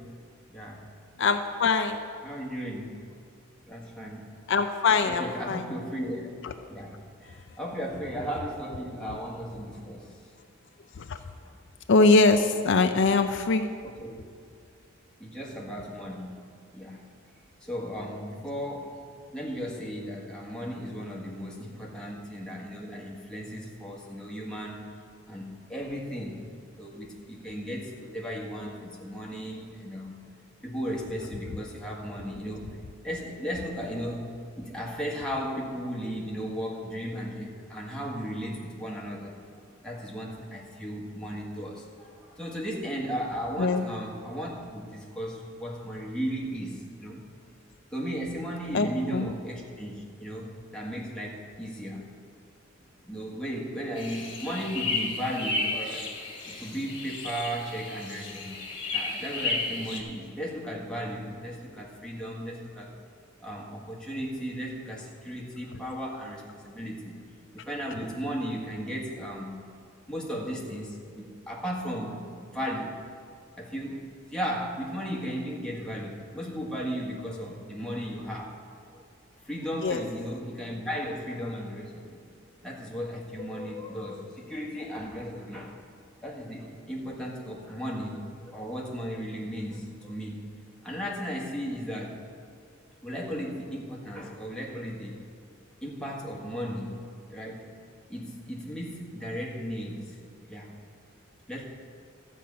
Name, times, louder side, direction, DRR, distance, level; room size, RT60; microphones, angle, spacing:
voice 1, 0.5-0.9 2.2-2.9 3.7-4.3 5.0-6.3 6.7-10.2 13.8-14.1 15.2-16.4 16.7-17.0 17.6-19.1 19.3-24.8 25.3-26.4 26.7-30.1 30.6-32.7 33.0-34.3 34.6-39.4 39.8-47.3 47.9-52.0 53.0-56.1 56.5-58.6 58.9-63.0 63.4-67.1 67.5-69.6 70.1-73.0 73.6-74.0 74.3-78.6 79.4-82.2 82.6-85.8 86.2-90.5 90.8-92.2 93.0-95.2 95.8-97.0 97.3-97.7 98.1-100.1 100.5-100.8 101.5-101.6, equal, 5° left, -3 dB, 1.7 m, -35 dB
voice 2, 1.2-2.1 4.5-5.6 6.4-6.5 11.0-11.2 11.9-13.7 43.6-43.8 48.7-49.3 79.8-80.0, left 3 dB, 65° left, 7 dB, 0.5 m, -23 dB
sound 1, 54.0-60.0, left 3 dB, 25° left, 1.8 m, -33 dB
13.5 x 5.4 x 8.6 m, 2.2 s
head